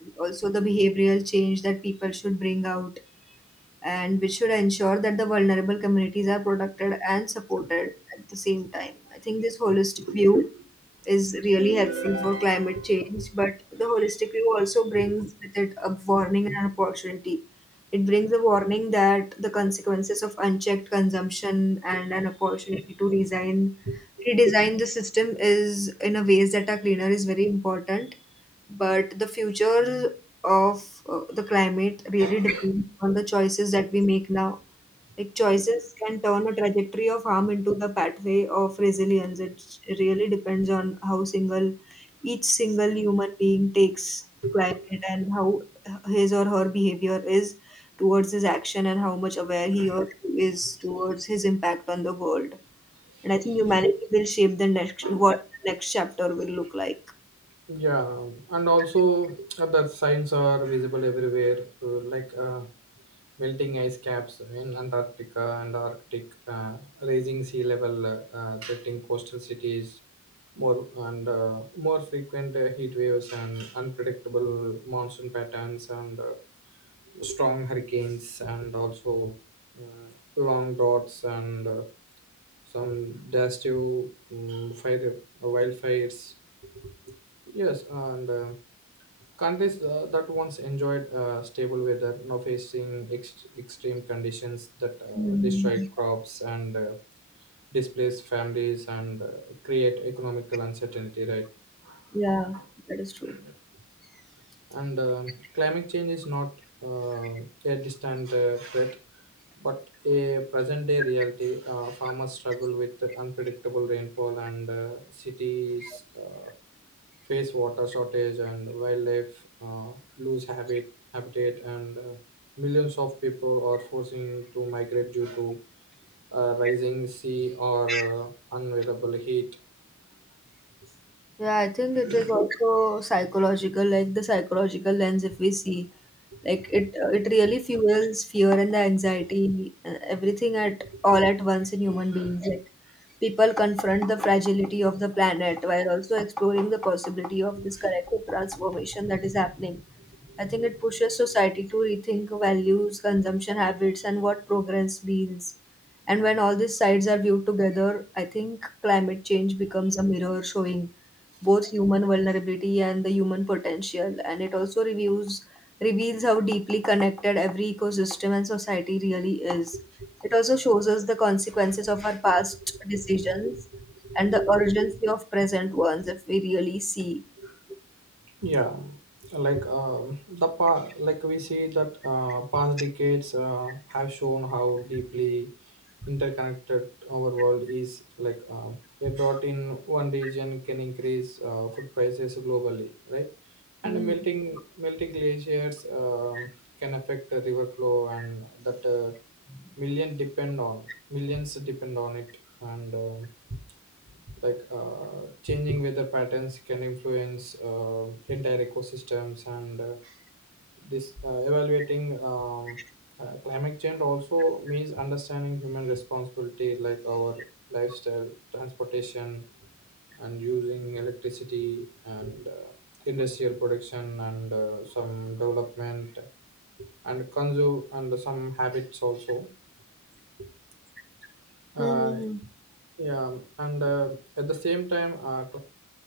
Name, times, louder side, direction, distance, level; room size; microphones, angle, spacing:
voice 1, 0.2-2.9 3.8-10.4 11.1-15.3 15.5-17.4 17.9-23.7 24.2-28.1 28.7-30.1 30.4-34.6 35.2-44.2 44.5-44.7 45.0-52.5 53.2-55.4 55.6-56.9 95.2-95.9 102.1-102.6 102.9-103.4 115.8-115.9 126.7-126.8 127.9-128.1 131.4-135.9 136.4-140.8 141.0-142.6 143.2-149.8 150.4-155.4 156.1-160.9 161.4-165.4 165.8-169.7 170.3-172.6 172.8-173.6 174.1-177.2 193.8-194.2 196.3-196.5 231.8-232.4, equal, ahead, 0.6 m, -24 dB
sound 1, 11.6-13.1, right 3 dB, 60° right, 1.7 m, -33 dB
voice 2, 23.9-24.3 32.2-32.7 44.4-44.5 49.7-49.9 53.6-53.7 55.0-55.3 57.7-62.7 63.4-70.0 70.6-76.4 77.1-79.3 79.7-81.8 82.7-86.3 87.5-88.5 89.4-97.0 97.7-101.5 101.8-102.0 102.5-102.6 103.2-103.5 104.7-106.5 106.8-109.0 109.6-109.8 110.0-116.5 117.3-119.3 119.6-120.8 121.1-122.2 122.6-125.6 126.3-129.5 132.0-132.3 142.1-142.3 147.5-147.7 149.0-149.1 150.3-150.4 169.7-169.8 173.0-173.2 173.5-173.6 174.0-174.2 177.4-177.5 178.4-179.0 179.3-185.5 186.1-188.7 189.0-193.3 193.8-196.5 196.8-199.1 199.8-202.2 202.6-203.3 204.4-210.1 210.8-212.7 213.2-217.4 217.7-219.4 220.2-222.7 223.1-226.3 227.0-229.5 230.4-230.5 231.7-232.2 233.0-235.6, right 2 dB, 85° right, 1.7 m, -28 dB
8.7 x 6.0 x 3.9 m
head